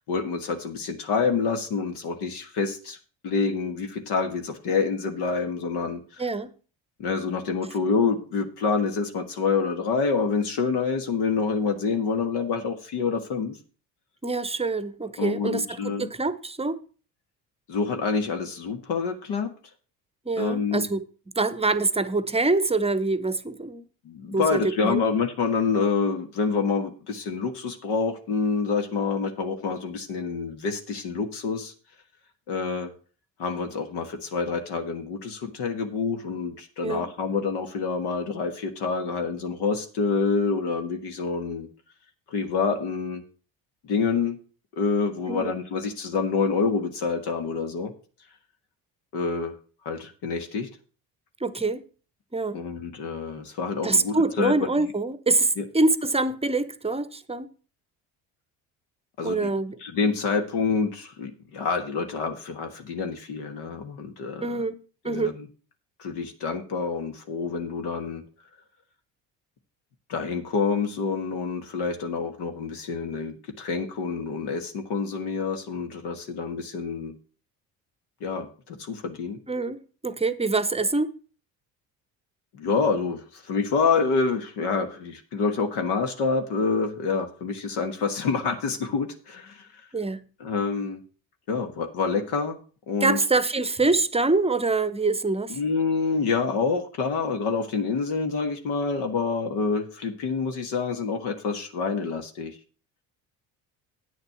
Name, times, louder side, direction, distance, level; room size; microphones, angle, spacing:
voice 1, 0.0-3.0 3.2-6.2 7.0-13.6 15.2-16.1 17.7-19.5 20.3-20.9 24.0-31.7 32.5-32.9 33.4-41.7 42.3-43.2 43.8-44.4 44.8-47.9 49.1-49.5 49.8-50.7 52.5-54.5 55.6-55.7 59.2-59.5 59.8-64.6 65.0-65.5 66.0-68.2 70.1-77.1 78.2-79.4 82.5-89.6 90.4-91.0 91.5-92.6 92.9-93.2 95.5-102.5, left 5 dB, 70° left, 1.7 m, -27 dB
voice 2, 6.2-6.5 14.2-16.8 20.3-21.0 21.3-23.8 24.3-25.0 36.8-37.1 45.3-45.5 51.4-51.8 52.3-52.6 53.8-57.5 59.2-59.8 64.4-64.8 65.0-65.4 79.5-81.1 89.9-90.3 93.0-95.6, right 3 dB, 15° right, 0.8 m, -25 dB
9.3 x 6.7 x 5.8 m
supercardioid pair, 70°, 42 cm